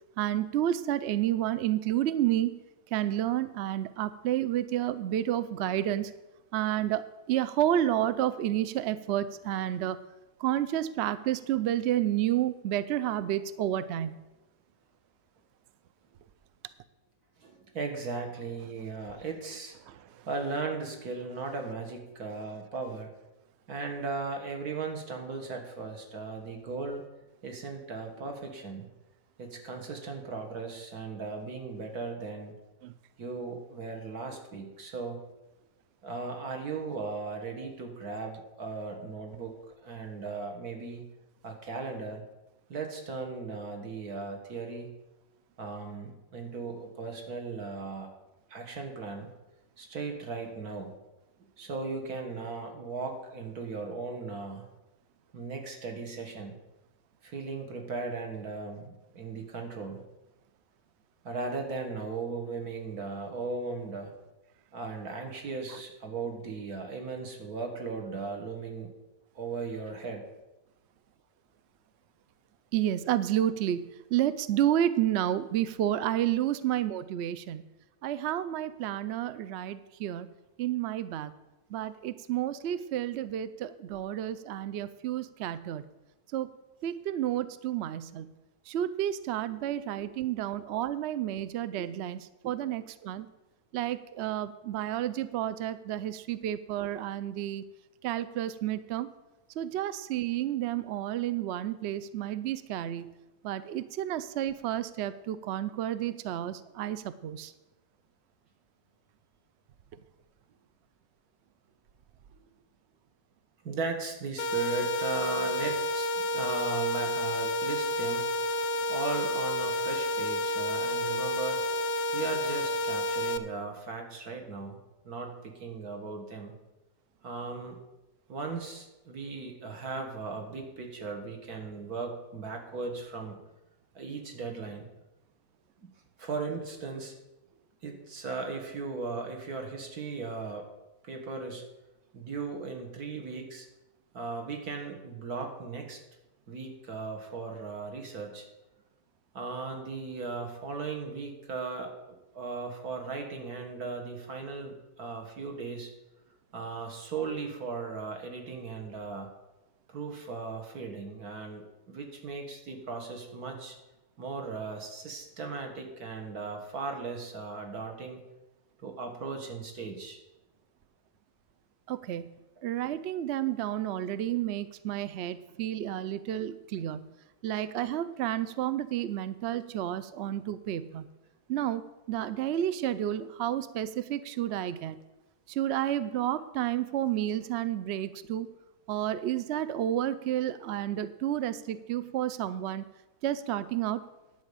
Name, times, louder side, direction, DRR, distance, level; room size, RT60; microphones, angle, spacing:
voice 1, 0.2-2.6 2.9-6.1 6.5-10.0 10.4-14.2 19.9-20.0 72.7-77.6 78.0-80.3 80.6-81.3 81.7-85.8 86.3-86.5 86.8-88.3 88.7-93.3 93.7-97.6 98.0-99.1 99.6-103.1 103.4-107.5 171.9-172.3 172.6-177.0 177.4-181.0 181.5-181.8 182.1-185.0 185.5-188.5 188.9-192.9 193.2-194.0, right 12 dB, 80° right, 14 dB, 0.5 m, -30 dB
voice 2, 17.4-19.8 20.3-23.1 23.7-27.0 27.4-28.9 29.4-32.6 33.2-35.2 36.0-39.6 39.8-41.1 41.4-42.3 42.7-44.9 45.6-48.1 48.5-49.3 49.8-51.0 51.6-54.7 55.3-56.6 57.2-60.0 61.2-64.1 64.7-68.9 69.4-70.3 83.9-84.0 89.5-90.1 91.8-91.9 92.4-92.5 113.6-121.6 122.1-124.8 125.0-126.6 127.2-127.8 128.3-133.4 133.9-134.9 136.2-137.1 137.8-140.7 141.0-141.6 142.1-143.7 144.1-146.0 146.5-148.5 149.3-155.9 156.5-159.3 159.9-163.8 164.2-168.2 168.8-170.2 175.5-175.6, right 4 dB, 60° right, 3 dB, 2.0 m, -37 dB
sound 1, 114.4-123.4, left 1 dB, 65° left, 0.9 m, -30 dB
10.5 x 5.1 x 8.4 m, 1.0 s
omnidirectional pair, 1.8 m